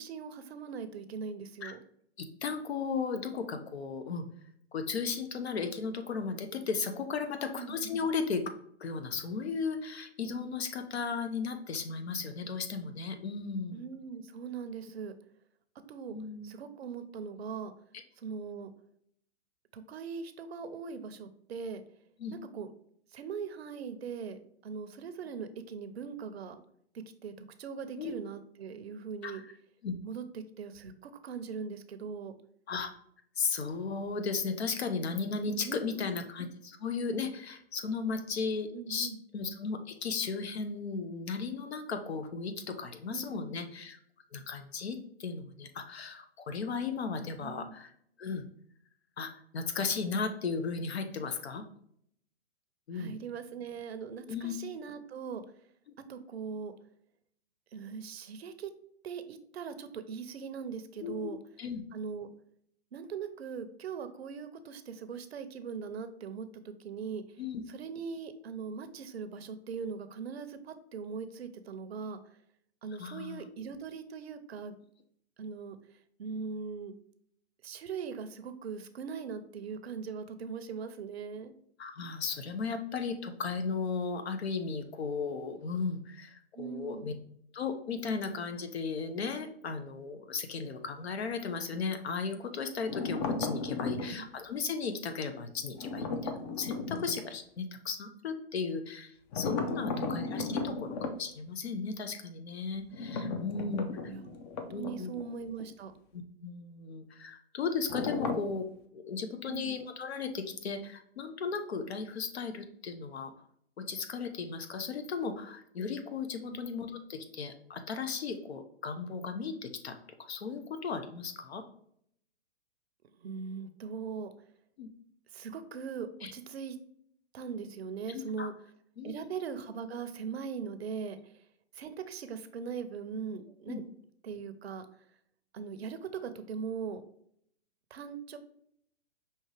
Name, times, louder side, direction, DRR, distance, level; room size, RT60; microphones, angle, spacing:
voice 1, 0.0-1.8 7.4-7.9 13.7-15.1 15.9-16.2 16.4-17.7 18.2-18.7 19.7-21.8 22.3-22.7 23.1-26.6 26.9-27.3 27.6-29.4 30.0-32.3 35.5-36.0 38.7-39.2 43.1-43.5 47.4-47.7 52.9-55.4 56.1-56.7 57.7-58.7 59.0-61.4 61.9-62.3 62.9-67.2 67.7-72.4 72.8-74.7 75.4-75.8 76.2-76.9 77.6-81.5 86.5-87.1 93.8-94.3 99.9-100.3 104.0-104.2 104.7-105.9 109.5-109.8 116.5-116.6 123.2-124.3 125.3-126.8 127.3-128.5 129.0-131.4 131.7-133.8 134.2-134.9 135.5-137.0 137.9-138.4, right 6 dB, 70° right, 10 dB, 0.7 m, -40 dB
voice 2, 2.2-4.2 4.7-8.4 8.8-13.8 16.1-16.5 22.2-22.3 28.0-28.1 29.2-29.4 29.8-29.9 32.7-32.9 33.4-44.0 44.3-47.9 48.2-48.4 49.2-51.7 52.9-53.1 54.3-54.5 61.0-61.8 67.4-67.6 73.0-73.4 81.8-87.1 87.5-104.1 104.7-105.1 106.4-113.3 113.9-120.0 120.3-121.6 124.8-124.9 126.2-126.3 128.1-128.5 129.0-129.2 133.7-133.8, left 5 dB, 75° left, 7 dB, 0.9 m, -36 dB
sound 1, 92.9-94.2 95.8-97.2 99.3-101.2 102.9-105.3 105.6-105.7 107.9-108.6, left 4 dB, 25° left, 0.4 m, -35 dB
5.6 x 2.8 x 3.2 m, 0.68 s
hypercardioid pair, 125°, 32 cm